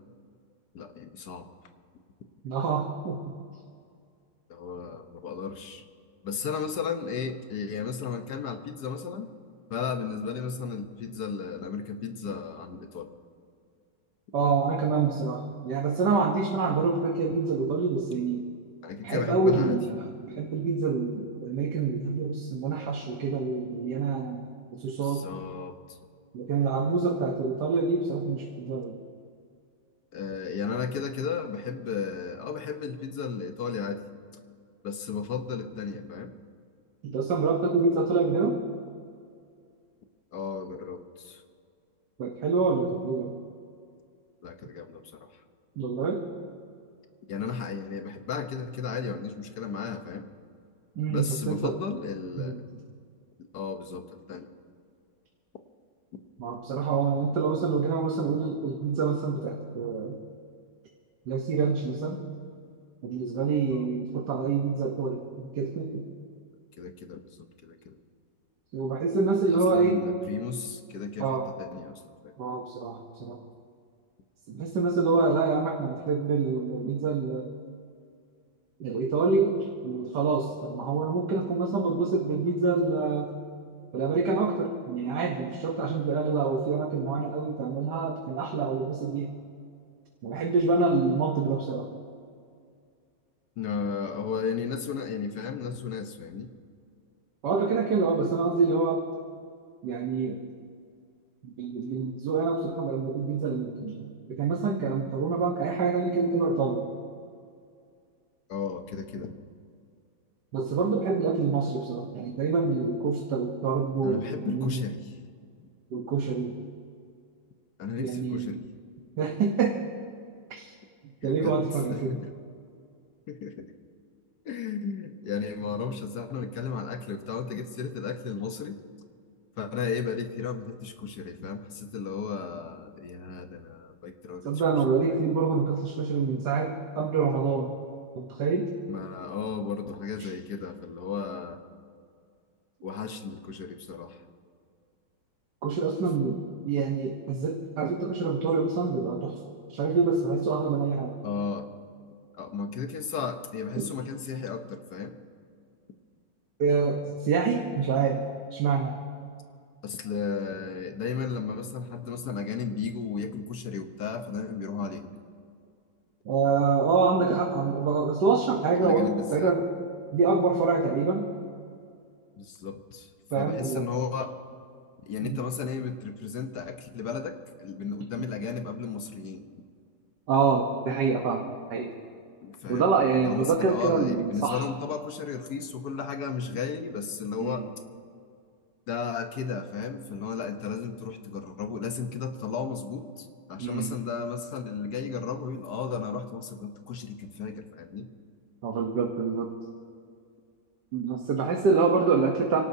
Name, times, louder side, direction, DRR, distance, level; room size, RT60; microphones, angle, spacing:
voice 1, 0.7-1.5 4.5-5.8 6.2-9.3 9.7-13.1 18.8-19.8 25.0-26.0 30.1-34.0 34.8-36.3 40.3-41.4 44.4-45.3 47.3-50.3 51.1-52.6 53.5-54.5 63.7-63.9 66.8-67.2 67.6-68.0 69.5-72.3 93.6-96.5 108.5-109.3 114.0-115.2 115.6-115.7 117.8-118.6 121.2-121.6 121.9-122.3 123.3-123.7 124.4-128.8 129.6-134.5 135.1-135.2 138.9-141.6 142.8-144.2 151.2-151.7 152.4-155.2 159.8-165.1 168.8-169.5 172.4-173.1 173.4-174.3 175.1-179.5 182.4-187.7 188.9-198.1, left 6 dB, 65° left, 7 dB, 1.5 m, -34 dB
voice 2, 2.4-3.4 14.3-18.4 19.0-19.9 20.4-24.5 24.7-25.3 26.3-29.0 37.0-38.6 42.2-43.3 45.8-46.2 51.0-51.8 52.5-52.6 56.4-60.2 61.3-62.2 63.0-65.2 65.6-66.1 68.7-70.0 71.2-71.5 72.4-73.4 74.5-77.5 78.8-79.6 79.8-83.3 83.9-89.3 90.2-91.9 97.4-99.0 99.8-100.4 101.4-106.9 110.5-114.8 115.9-116.5 118.0-118.5 119.2-119.8 120.5-120.7 121.2-122.1 134.5-137.8 138.2-138.7 140.2-140.3 145.6-146.4 146.7-149.4 149.7-151.1 153.8-153.9 156.6-158.2 158.5-159.0 166.3-169.7 170.1-171.3 173.3-173.9 175.2-175.4 180.3-181.5 181.7-181.9 182.7-184.7 187.4-187.6 193.6-193.9 198.6-199.5 200.9-202.6, right 4 dB, 65° right, 2 dB, 1.7 m, -26 dB
25.5 x 18.0 x 2.8 m, 2.3 s
omnidirectional pair, 2.0 m